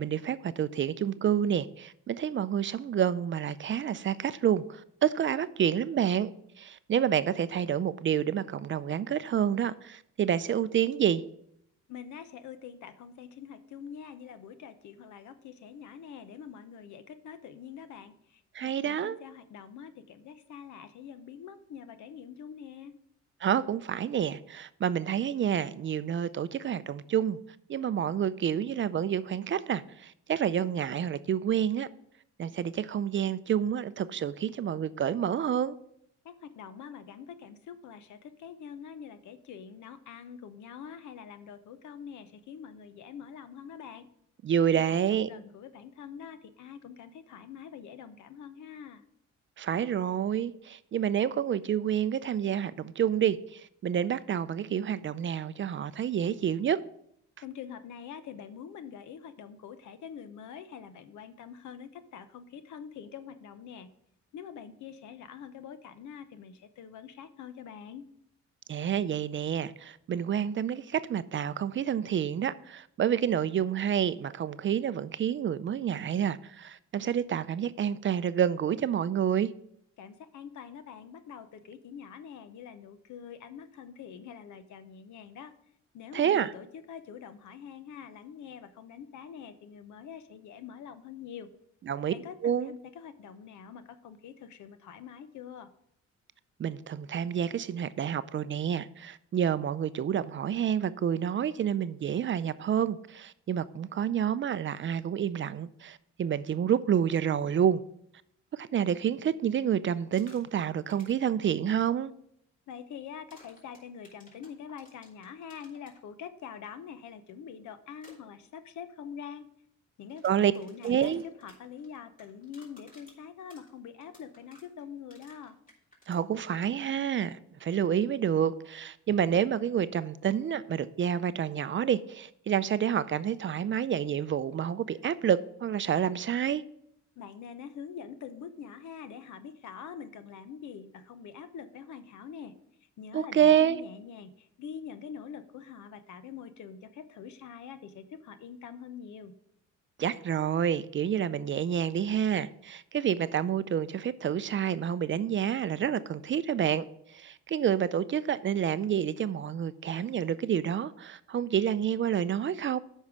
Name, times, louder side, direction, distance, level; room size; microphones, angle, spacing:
voice 1, 0.0-6.3 6.6-11.2 18.5-19.2 23.4-27.4 27.7-31.9 32.4-35.8 44.4-45.3 49.6-56.8 68.7-79.5 86.1-86.5 91.9-92.1 92.4-92.7 96.6-107.8 108.5-112.1 120.2-120.5 120.8-121.2 126.1-136.6 143.1-143.8 150.0-156.9 157.1-162.8, right 9 dB, 40° right, 0.4 m, -28 dB
voice 2, 11.9-22.9 36.2-44.1 44.7-49.0 57.4-63.9 64.3-68.1 80.0-85.5 85.9-91.5 92.1-95.7 112.7-119.5 120.0-125.6 137.2-142.5 143.0-149.3, left 7 dB, 75° left, 0.9 m, -45 dB
sound 1, 110.0-110.6 110.9-111.3 113.3-116.0 118.0-118.1 120.0-126.2, left 1 dB, 30° left, 4.4 m, -57 dB
8.4 x 5.5 x 6.1 m
cardioid pair, 90°, 30 cm